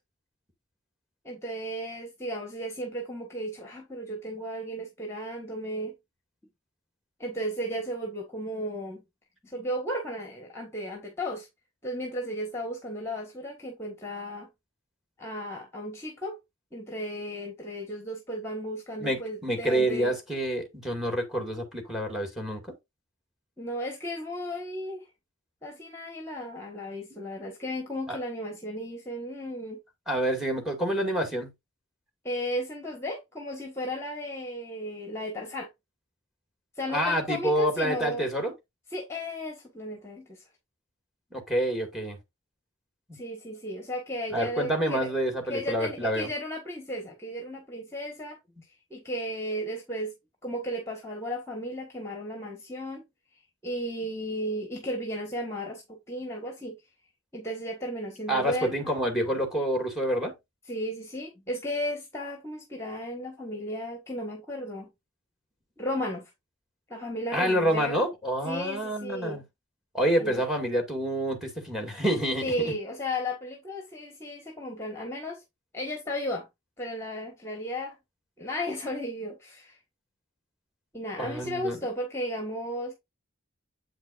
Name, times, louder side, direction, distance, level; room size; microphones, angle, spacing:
voice 1, 1.2-5.9 7.2-9.0 9.4-11.5 11.8-14.5 15.2-16.4 16.7-20.1 23.6-25.1 25.6-29.8 32.2-35.7 36.8-38.3 38.9-40.4 43.1-45.1 45.5-48.4 48.9-50.1 50.4-53.0 53.6-56.7 57.3-58.9 60.7-64.9 65.8-66.3 66.9-68.0 68.4-69.4 70.2-70.4 72.4-75.4 75.7-76.4 76.8-78.0 78.4-79.8 80.9-82.9, equal, 15° left, 1.5 m, -34 dB
voice 2, 19.0-22.6 28.1-28.2 30.1-31.5 36.9-38.5 41.3-42.2 43.1-43.2 44.3-46.3 58.3-60.3 67.3-69.4 69.9-72.5 81.2-81.8, right 1 dB, ahead, 2.2 m, -28 dB
7.9 x 6.0 x 2.5 m
head